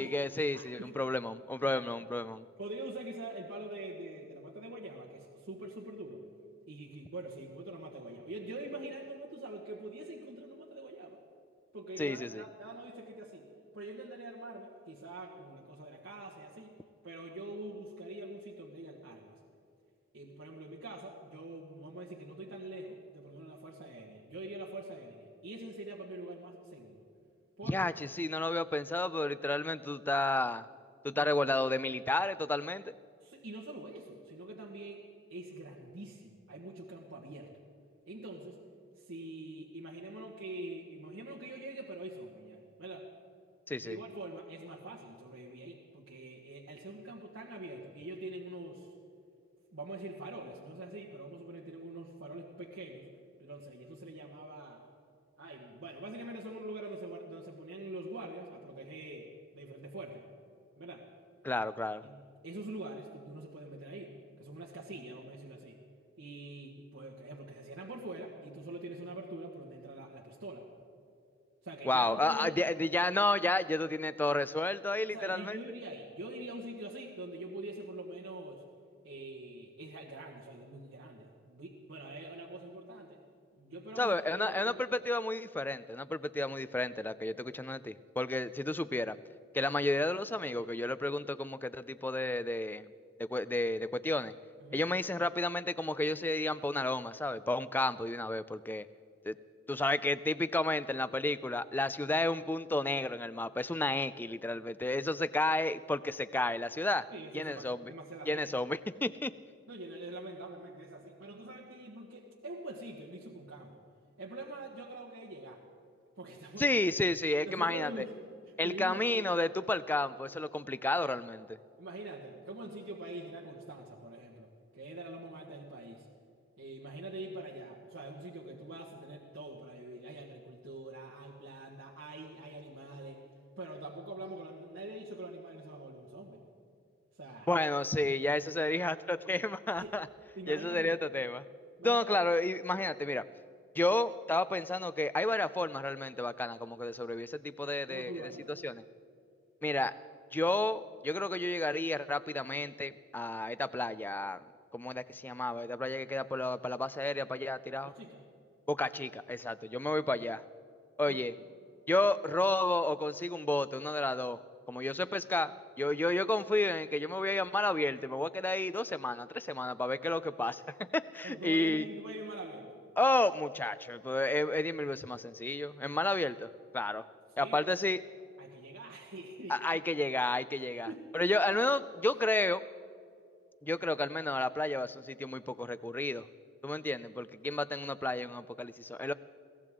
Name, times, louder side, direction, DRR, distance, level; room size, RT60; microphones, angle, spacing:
voice 1, 0.0-2.4 12.0-12.4 27.6-30.7 31.0-32.8 43.7-44.0 61.4-62.0 71.8-75.6 84.0-89.2 89.5-92.9 93.2-94.3 94.7-98.9 99.3-99.4 99.7-107.0 107.3-107.9 108.3-109.3 116.6-118.0 118.6-121.6 137.5-140.1 140.5-141.4 141.8-143.2 143.8-148.3 148.6-148.8 149.6-149.9 150.3-154.4 154.7-157.9 158.7-160.4 161.0-161.3 161.9-164.4 164.7-171.8 173.0-176.5 176.7-177.0 177.4-178.0 179.5-180.9 181.1-182.6 183.6-186.2 186.6-189.1, left 2 dB, 10° left, 16 dB, 0.3 m, -32 dB
voice 2, 0.5-1.0 1.6-1.9 2.6-6.2 6.7-11.2 11.7-13.5 13.7-16.8 17.0-19.4 20.1-27.0 27.6-27.9 31.1-31.4 33.2-37.5 38.1-38.6 39.0-43.1 43.8-48.9 49.7-53.1 53.4-54.8 55.4-60.2 60.8-61.1 62.0-65.8 66.2-70.7 71.6-72.6 75.1-78.6 79.0-83.2 83.5-84.8 94.6-94.8 107.1-108.5 109.7-113.8 114.2-115.6 116.2-116.6 117.4-118.1 118.5-119.2 121.8-124.5 124.7-126.1 126.6-133.2 133.6-136.4 137.1-137.5 139.7-139.9 140.3-141.0 141.8-142.2 147.9-148.5 157.8-158.2 161.1-161.4 164.9-165.2 165.9-166.0 171.2-172.8 177.4-177.8 178.4-179.6 180.5-181.1 181.5-181.6, right 2 dB, 90° right, -2 dB, 1.5 m, -45 dB
22.5 x 17.0 x 3.7 m, 2.5 s
head